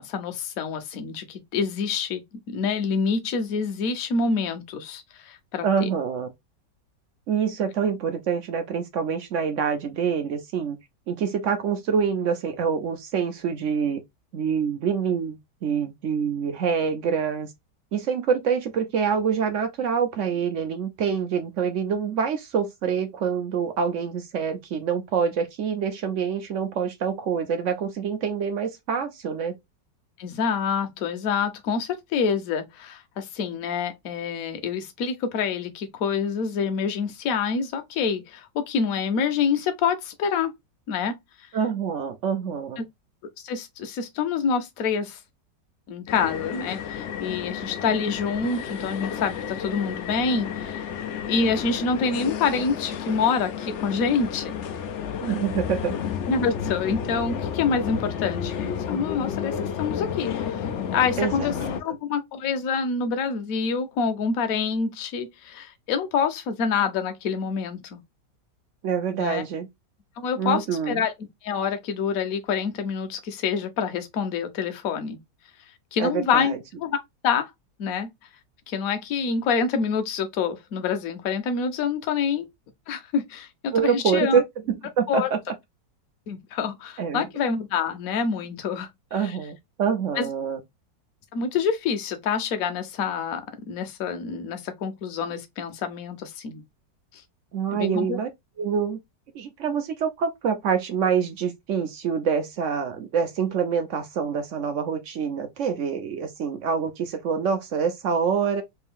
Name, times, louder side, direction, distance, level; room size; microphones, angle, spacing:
voice 1, 0.0-5.9 30.2-40.5 40.9-41.2 42.8-42.9 43.4-45.2 45.9-50.9 51.3-54.5 56.3-60.7 60.9-61.5 61.8-68.0 69.2-69.4 70.2-71.1 71.4-75.2 75.9-77.0 77.2-77.5 77.8-78.1 78.7-82.5 82.9-84.4 85.1-85.3 86.3-88.9 89.2-89.4 90.2-90.3 91.3-96.6 97.7-98.2, left 5 dB, 60° left, 1.1 m, -27 dB
voice 2, 5.6-6.3 7.3-10.8 11.1-14.0 14.3-17.5 17.9-29.5 41.5-42.8 55.2-56.0 61.2-61.7 68.8-69.7 70.4-71.0 76.0-76.6 83.7-85.4 87.0-87.3 89.1-90.6 97.5-98.3 98.6-99.0 99.3-108.6, right 6 dB, 65° right, 0.7 m, -26 dB
sound 1, 46.1-61.8, left 8 dB, 75° left, 0.6 m, -31 dB
3.4 x 2.6 x 3.5 m
omnidirectional pair, 1.9 m